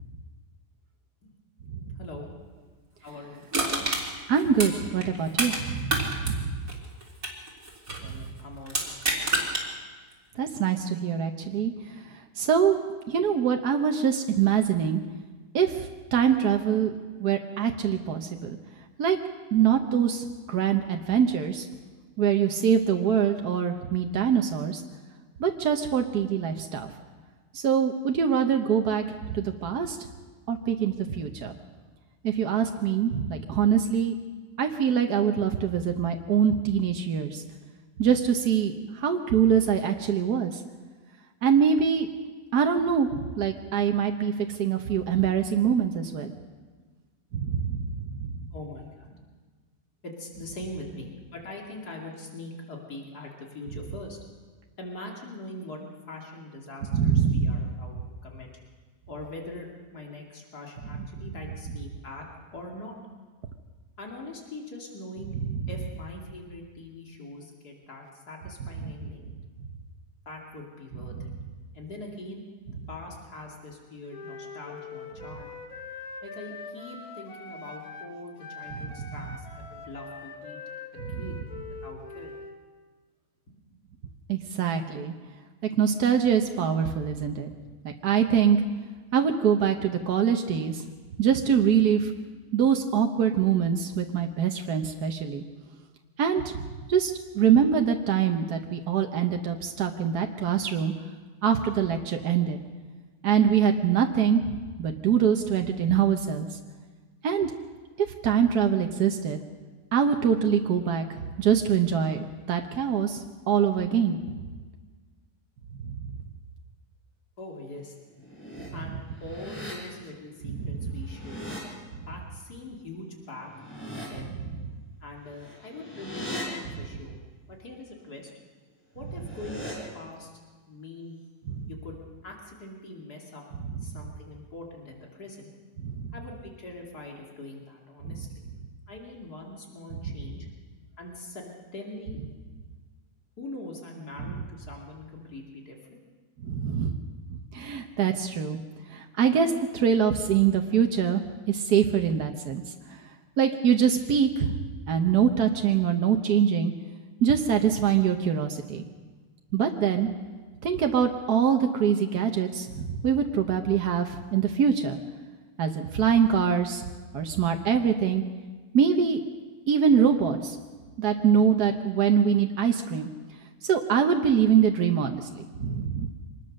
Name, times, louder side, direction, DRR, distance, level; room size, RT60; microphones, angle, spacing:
voice 1, 1.8-2.3 3.0-3.4 8.0-9.3 48.5-49.2 50.0-54.2 54.8-58.0 58.2-58.5 59.1-62.3 62.5-63.0 64.0-65.4 65.7-69.3 70.3-71.3 71.7-72.4 72.9-75.5 76.2-80.6 80.9-81.4 81.8-82.3 117.4-118.0 118.7-121.5 122.1-123.5 124.1-124.3 125.0-127.2 127.5-128.3 128.9-130.3 130.7-131.2 131.7-133.4 133.8-135.5 136.1-138.4 138.9-140.5 141.0-142.2 143.4-146.0, left 2 dB, 85° left, 0 dB, 3.1 m, -42 dB
Crushing, 3.5-5.6 5.9-8.1 8.7-9.6 10.1-10.2, right 2 dB, 65° right, 4.0 m, -28 dB
voice 2, 4.3-6.5 10.4-11.7 12.4-12.8 13.1-15.0 15.5-18.6 19.0-19.2 19.5-21.7 22.2-24.8 25.4-26.9 27.5-30.0 30.5-31.5 32.2-34.1 34.6-37.4 38.0-40.6 41.4-42.1 42.5-46.3 47.3-47.9 48.2-48.3 56.9-57.7 65.5-65.6 68.8-68.9 81.1-81.4 84.3-85.1 85.8-87.5 87.8-88.6 89.1-90.8 91.2-92.1 92.5-95.4 96.2-96.4 96.9-100.9 101.4-102.6 103.2-104.4 104.8-106.5 107.2-107.5 108.2-109.4 109.9-111.1 111.4-114.2 115.8-115.9 120.5-120.9 131.5-131.7 135.8-136.1 138.0-138.1 140.1-140.2 146.4-147.0 147.5-148.6 148.9-152.6 152.9-153.0 153.4-154.6 154.9-156.7 157.2-158.8 159.5-160.1 160.6-165.0 165.6-166.8 167.1-168.2 168.7-169.2 169.7-170.6 171.0-173.1 173.6-176.1, right 7 dB, 80° right, 4 dB, 1.6 m, -24 dB
Wind instrument woodwind instrument, 74.1-78.1 78.4-82.6, left 4 dB, 65° left, 2.3 m, -42 dB
sound 1, 118.1-118.7 119.1-119.7 120.9-121.6 123.4-124.1 125.3-126.5 129.0-129.8, equal, 5° left, 5.6 m, -39 dB
24.5 x 20.0 x 6.5 m, 1.4 s
omnidirectional pair, 1.6 m